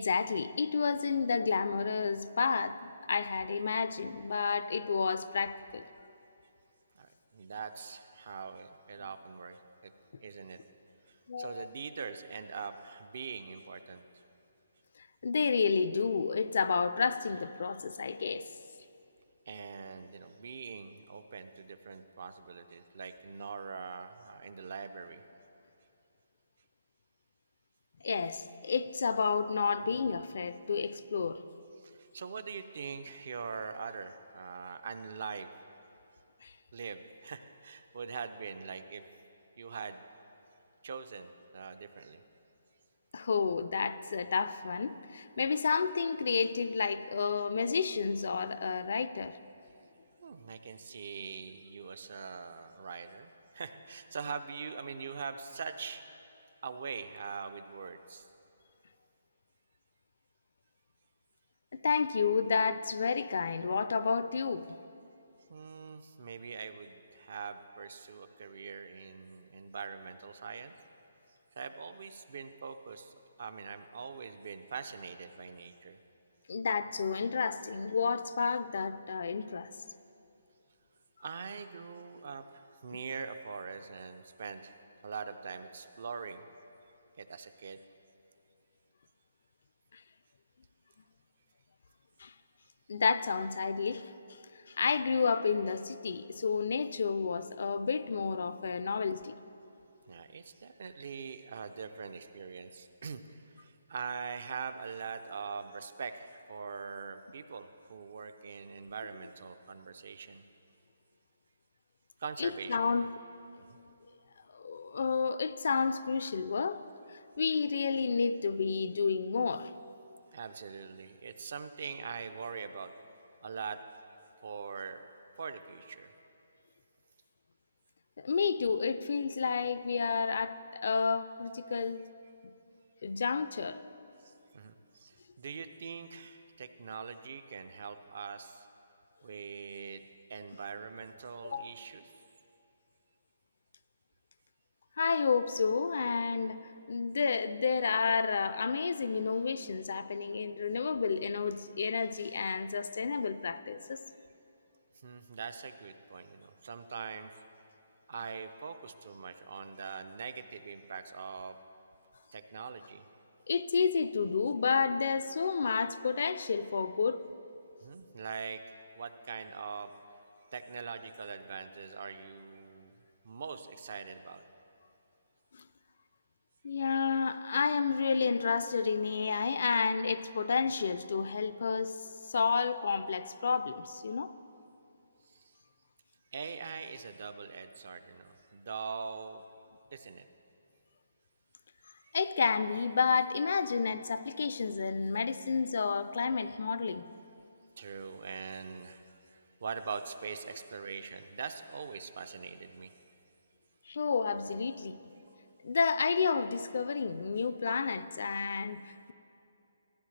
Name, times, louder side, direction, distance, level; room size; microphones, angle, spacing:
voice 1, 0.0-5.8 11.3-11.7 15.2-18.5 28.0-31.4 36.4-36.5 43.1-49.4 61.7-64.6 76.5-79.7 89.9-90.0 92.2-92.3 92.9-94.1 94.7-99.4 112.4-113.1 114.5-116.8 117.1-119.7 128.2-132.0 133.0-133.8 141.4-141.6 145.0-154.0 163.5-167.2 175.5-175.6 176.6-184.3 192.1-197.1 203.9-205.1 205.6-209.1, left 5 dB, 55° left, 0.3 m, -30 dB
voice 2, 6.9-9.9 10.2-10.6 11.1-14.2 19.5-25.2 31.8-35.5 36.7-39.0 39.6-40.0 40.8-42.2 50.2-56.0 56.6-58.3 65.5-70.7 71.6-76.0 81.2-86.4 87.2-87.8 100.1-110.4 112.2-113.1 113.6-113.8 120.3-122.9 123.4-123.8 124.4-125.0 125.4-126.1 134.2-138.7 139.2-142.1 154.9-157.3 158.1-161.6 162.3-163.0 167.8-169.9 170.5-172.9 173.2-174.4 185.2-185.6 186.3-189.4 189.9-190.3 192.0-192.1 197.8-202.9, right 5 dB, 50° right, 0.5 m, -43 dB
14.5 x 9.5 x 3.3 m
hypercardioid pair, 170°, 0 cm